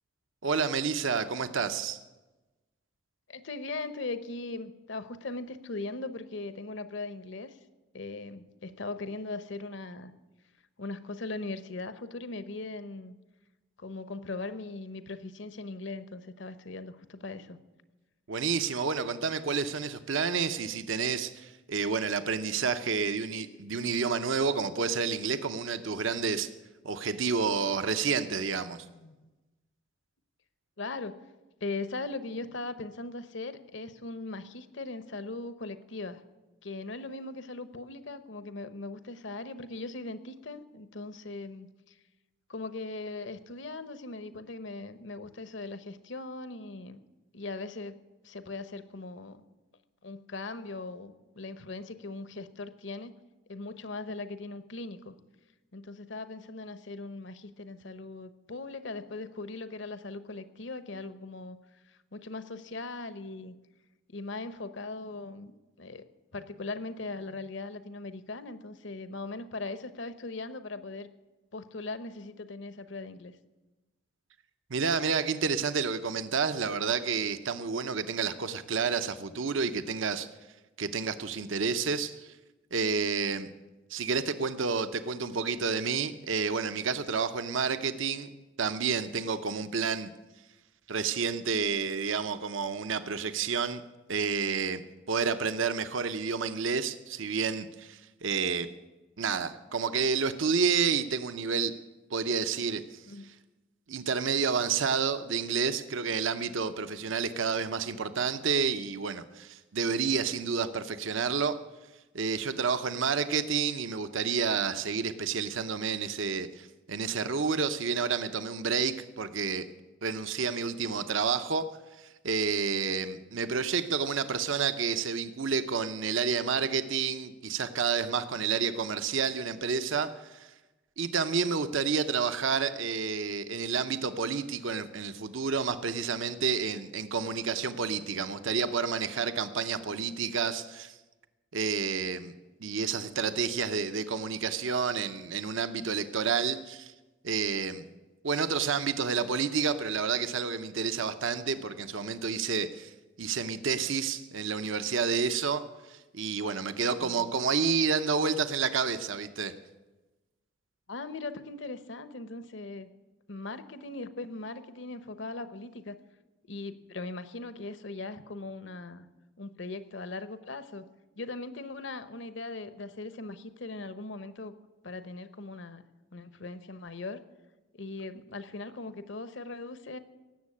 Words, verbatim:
Hola Melissa, ¿cómo estás? Estoy bien, estoy aquí. Estaba justamente estudiando porque tengo una prueba de inglés. Eh, he estado queriendo hacer una, unas cosas en la universidad a futuro y me piden como comprobar mi, mi proficiencia en inglés, entonces estaba estudiando justo para eso. Buenísimo, bueno, contame cuáles son esos planes y si tenés, eh, bueno, el aprendizaje de un, i- de un idioma nuevo, como puede ser el inglés, como uno de tus grandes objetivos recientes, digamos. Claro, eh, ¿sabes lo que yo estaba pensando hacer? Es un magíster en salud colectiva, que no es lo mismo que salud pública, como que me, me gusta esa área porque yo soy dentista, entonces como que estudiando sí me di cuenta que me, me gusta eso de la gestión y, y a veces se puede hacer como un cambio, la influencia que un gestor tiene es mucho más de la que tiene un clínico. Entonces estaba pensando en hacer un magíster en salud pública, después descubrí lo que era la salud colectiva, que es algo como mucho más social y, y más enfocado eh, particularmente a la realidad latinoamericana. Entonces, más o menos para eso estaba estudiando, para poder postular necesito tener esa prueba de inglés. Mirá, mirá, qué interesante lo que comentás. La verdad que está muy bueno que tengas las cosas claras a futuro y que tengas, que tengas tus intereses. Eh, si querés te cuento, te cuento un poquito de mí. Eh, bueno, en mi caso trabajo en marketing. También tengo como un plan reciente, digamos, como una proyección, eh, poder aprender mejor el idioma inglés, si bien, eh, nada, como que lo estudié y tengo un nivel, podría decir, Ujú. intermedio avanzado de inglés. Creo que en el ámbito profesional es cada vez más importante y bueno, debería sin dudas perfeccionarlo. Eh, yo trabajo en marketing y me gustaría seguir especializándome en ese, en ese rubro. Si bien ahora me tomé un break porque renuncié a mi último trabajo, eh, me proyecto como una persona que se vincule con el área de marketing, quizás cada vez más con el área comercial de una empresa, y también me gustaría trabajar eh, en el ámbito político en el, en el futuro, más precisamente en, en comunicación política. Me gustaría poder manejar campañas políticas eh, y esas estrategias de, de comunicación en, en un ámbito electoral eh, o en otros ámbitos de la política, pero la verdad que es algo que me interesa bastante porque en su momento hice, hice mi tesis en la universidad de eso y bueno, me quedó como, como ahí dando vueltas en la cabeza, ¿viste? Ah, mira tú qué interesante. Entonces, marketing y después marketing enfocado a la política. Y, pero me imagino que eso ya es como una, un proyecto a largo plazo. Yo también tengo una, una idea de, de hacer ese magíster en algún momento para tener como una, una influencia mayor. Y eh, al final como que todo se reduce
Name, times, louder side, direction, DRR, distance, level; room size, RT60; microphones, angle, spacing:
voice 1, 0.4-2.0 18.3-26.5 26.8-28.8 74.7-80.3 80.8-82.3 82.7-83.5 83.9-88.3 88.6-90.1 90.9-93.8 94.1-94.8 95.1-98.7 99.2-101.7 102.1-103.0 103.9-111.6 112.1-119.7 120.0-121.7 122.0-130.5 131.0-140.9 141.5-142.3 142.6-146.9 147.2-147.8 148.2-152.9 153.2-155.6 155.9-159.5, right 5 dB, 75° right, 11 dB, 0.7 m, -30 dB
voice 2, 3.3-7.6 7.9-10.1 10.8-13.1 13.8-17.6 28.8-29.3 30.8-31.2 31.6-36.2 36.6-41.7 42.5-47.0 47.3-48.0 48.2-49.4 50.0-53.2 53.5-55.1 55.7-61.6 62.1-63.5 64.1-65.5 65.8-66.1 66.3-71.1 71.5-73.4 103.0-103.3 157.0-157.4 160.9-162.9 163.3-166.0 166.5-169.1 169.4-170.9 171.2-174.6 174.8-175.8 176.1-177.2 177.8-180.0, left 3 dB, 65° left, 12 dB, 0.9 m, -39 dB
18.0 x 7.5 x 8.5 m, 1.1 s
head